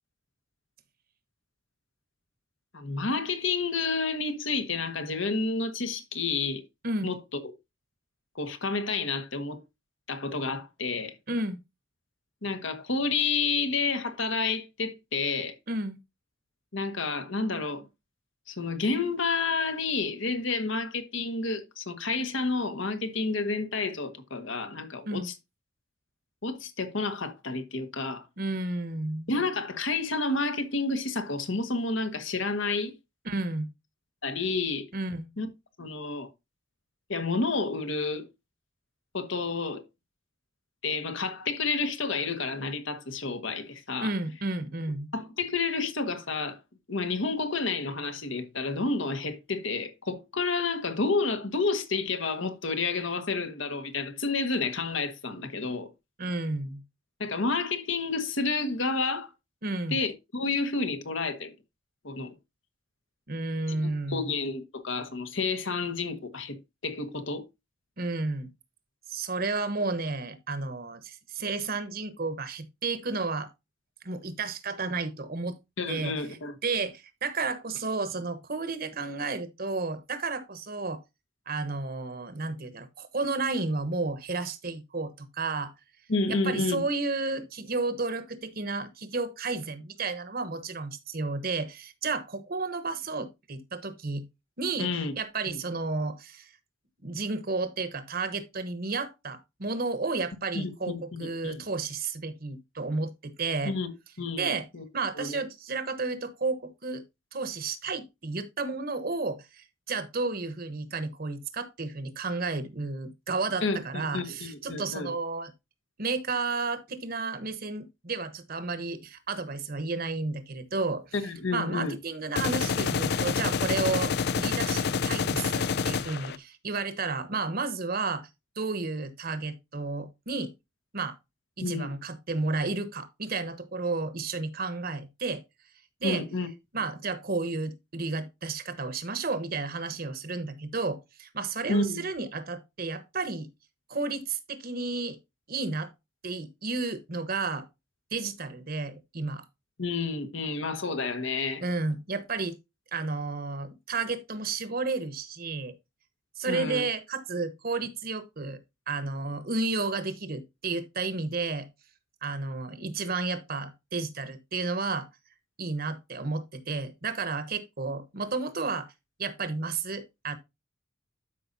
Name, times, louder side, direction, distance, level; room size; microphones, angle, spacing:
voice 1, 2.7-6.6 7.0-7.2 8.3-9.6 10.1-11.1 12.4-15.5 16.7-17.9 18.5-25.3 26.4-28.2 29.3-32.9 34.2-34.8 35.4-35.5 35.8-36.3 37.1-38.2 39.1-39.8 40.8-44.1 45.1-46.6 46.9-55.9 57.2-59.3 59.9-61.5 62.0-62.3 63.7-66.6 66.8-67.4 75.8-76.5 86.1-86.8 94.8-95.1 100.5-101.6 103.6-103.9 104.2-104.5 104.7-104.8 105.2-105.4 113.6-115.1 121.1-122.0 131.6-131.9 136.0-136.5 141.7-142.0 149.8-151.7 156.5-156.8, left 4 dB, 75° left, 1.5 m, -30 dB
voice 2, 11.3-11.6 15.7-16.0 25.0-25.3 28.4-29.3 33.2-33.7 34.9-35.3 44.0-45.1 56.2-56.8 59.6-60.0 63.3-64.3 68.0-68.5 69.1-73.5 74.0-75.6 75.9-76.1 76.6-81.0 81.5-85.7 86.3-94.2 94.6-96.5 97.0-103.7 104.4-104.7 104.9-107.0 107.3-115.5 116.0-121.1 121.5-128.3 128.6-130.5 130.9-131.2 131.6-135.4 136.0-136.2 136.7-143.5 143.9-145.2 145.5-145.9 146.2-147.7 148.1-149.4 151.6-152.6 152.9-155.8 156.4-158.6 158.9-161.7 162.2-165.1 165.6-168.9 169.2-170.4, right 3 dB, 50° right, 1.2 m, -32 dB
sound 1, 122.4-126.4, left 6 dB, 55° left, 0.4 m, -28 dB
12.5 x 5.4 x 2.7 m
head